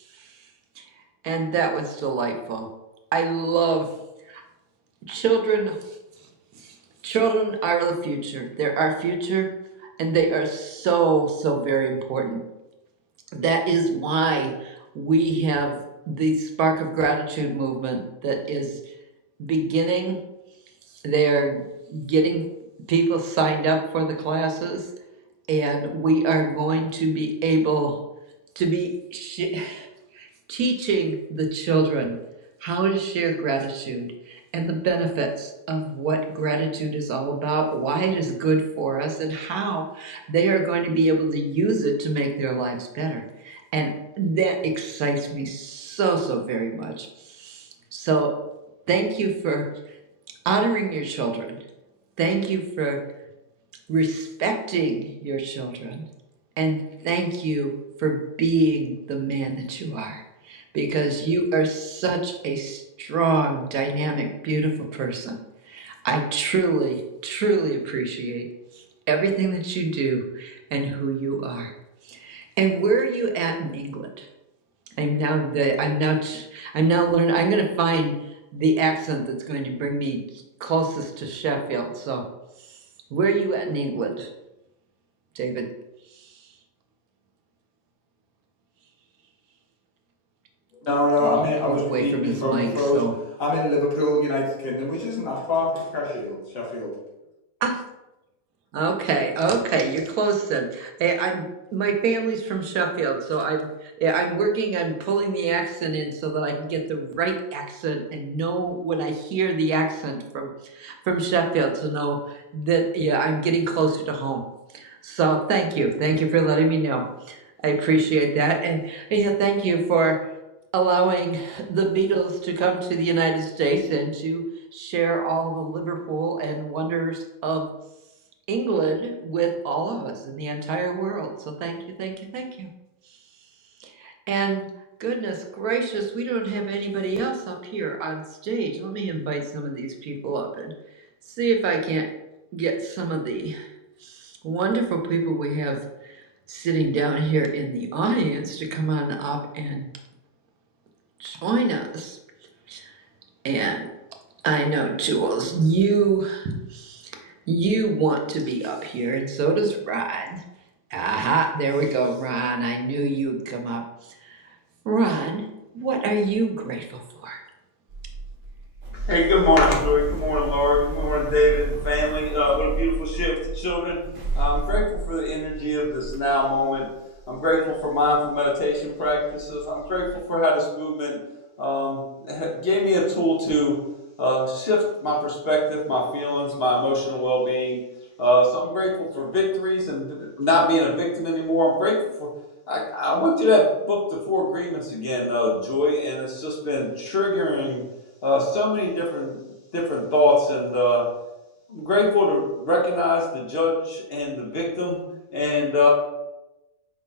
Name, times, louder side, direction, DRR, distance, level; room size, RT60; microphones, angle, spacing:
voice 1, 1.2-2.7 3.1-3.9 4.3-4.4 5.1-5.8 6.6-6.7 7.0-9.5 10.0-12.4 13.3-18.8 19.4-20.2 21.0-22.5 22.9-24.9 25.5-28.0 28.6-29.9 30.1-32.2 32.6-48.3 48.9-49.7 50.4-51.6 52.2-53.0 53.9-56.0 56.6-57.7 58.0-65.4 65.7-68.5 69.1-71.7 72.0-74.3 75.0-78.2 78.5-80.2 80.6-82.2 83.1-84.3 85.4-85.7 91.2-93.1 97.6-97.8 98.7-114.4 114.7-120.2 120.7-124.4 124.7-127.7 128.5-132.7 133.8-134.7 135.0-140.7 141.4-142.1 142.5-143.7 144.0-146.2 146.5-149.9 151.2-152.2 152.7-152.9 153.4-153.9 154.4-160.4 160.9-163.8 164.2-164.4 164.8-165.5 165.7-167.4, right 4 dB, 90° right, 5 dB, 1.2 m, -24 dB
voice 2, 90.8-93.0 93.4-96.9, left 1 dB, 70° left, -4 dB, 1.8 m, -24 dB
sound 1, 167.9-177.5 177.8-178.3 178.7-178.8 179.0-180.2, right 2 dB, 50° right, 1.0 m, -30 dB
voice 3, 169.1-174.0 174.3-176.9 177.3-181.2 181.6-183.7 184.2-187.8 188.2-192.3 192.7-194.0 194.3-197.8 198.2-199.4 199.7-201.0 201.7-205.0 205.3-205.9, left 1 dB, 45° left, -2 dB, 1.2 m, -22 dB
5.1 x 3.7 x 2.7 m, 0.95 s
omnidirectional pair, 1.5 m